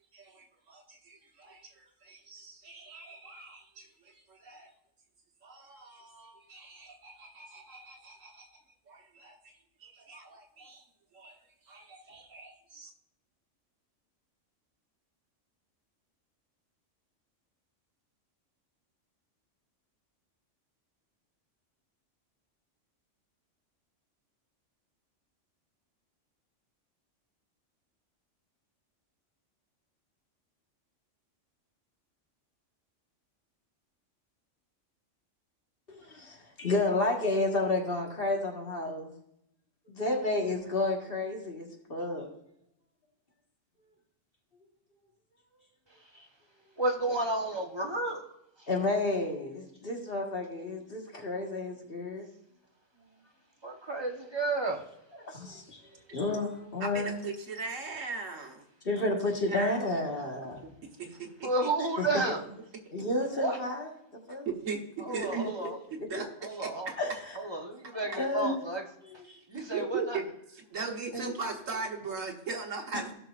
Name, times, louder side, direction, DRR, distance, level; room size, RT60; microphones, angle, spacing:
voice 1, 0.1-4.7 5.4-8.6 8.9-9.5 9.8-10.8 11.1-11.4 11.7-12.9 56.8-58.6 59.5-59.8 60.6-60.7 61.0-61.3 61.6-61.7 64.5-65.5 66.1-66.7 68.4-68.6 69.2-70.2 70.5-73.1, right 4 dB, 85° right, 2 dB, 1.7 m, -39 dB
voice 2, 35.9-39.1 39.9-42.3 46.1-46.2 48.7-52.3 55.2-57.2 58.8-60.6 62.0-62.1 62.9-63.9 64.3-64.5 65.1-65.7 66.1-66.2 67.0-67.4 67.9-68.7 69.1-69.2 71.1-71.3 72.9-73.1, left 2 dB, 50° left, 1 dB, 1.8 m, -31 dB
voice 3, 46.8-48.3 53.6-54.8 61.4-62.4 63.3-63.6 65.0-65.8 66.4-66.9 67.3-68.8 69.5-70.2, right 2 dB, 25° right, 2 dB, 1.0 m, -31 dB
16.5 x 5.9 x 2.5 m, 0.79 s
omnidirectional pair, 1.3 m